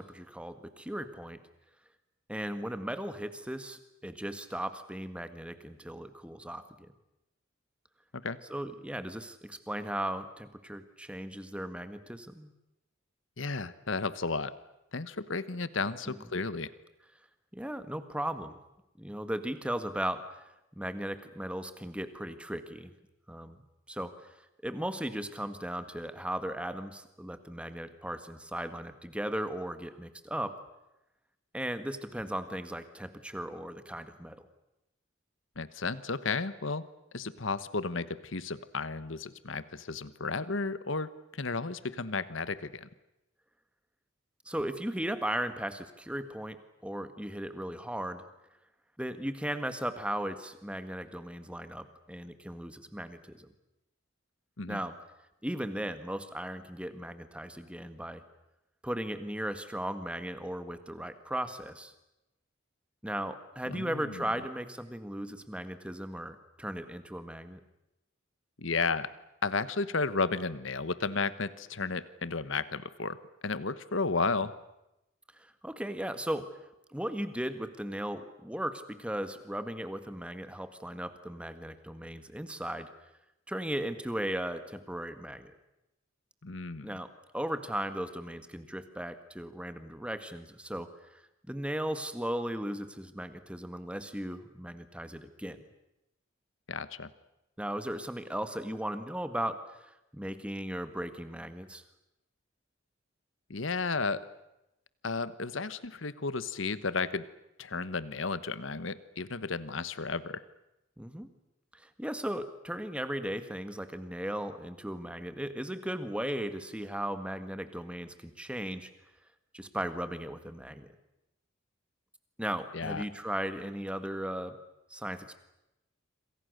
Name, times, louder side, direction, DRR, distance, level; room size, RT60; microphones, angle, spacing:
voice 1, 0.0-1.4 2.3-6.9 8.5-12.5 16.1-16.2 17.5-18.6 19.0-22.9 23.3-23.6 23.9-24.4 24.6-30.6 31.5-34.4 44.5-48.3 49.0-53.5 54.7-55.0 55.4-58.2 58.8-61.9 63.0-67.6 75.3-76.5 76.9-82.9 83.5-85.5 86.8-91.2 91.5-95.6 97.6-101.8 111.0-111.3 111.7-118.9 119.5-120.9 122.4-124.6 124.9-125.4, right 1 dB, 5° right, 10 dB, 1.7 m, -37 dB
voice 2, 13.4-14.5 14.9-16.7 35.6-36.8 37.1-42.9 54.6-54.8 63.7-64.2 68.6-69.1 69.4-73.2 73.4-74.5 86.4-86.9 96.7-97.1 103.5-104.2 105.0-107.3 107.6-110.4 122.7-123.0, left 4 dB, 75° left, 15 dB, 1.3 m, -33 dB
27.0 x 26.5 x 6.7 m, 0.89 s
head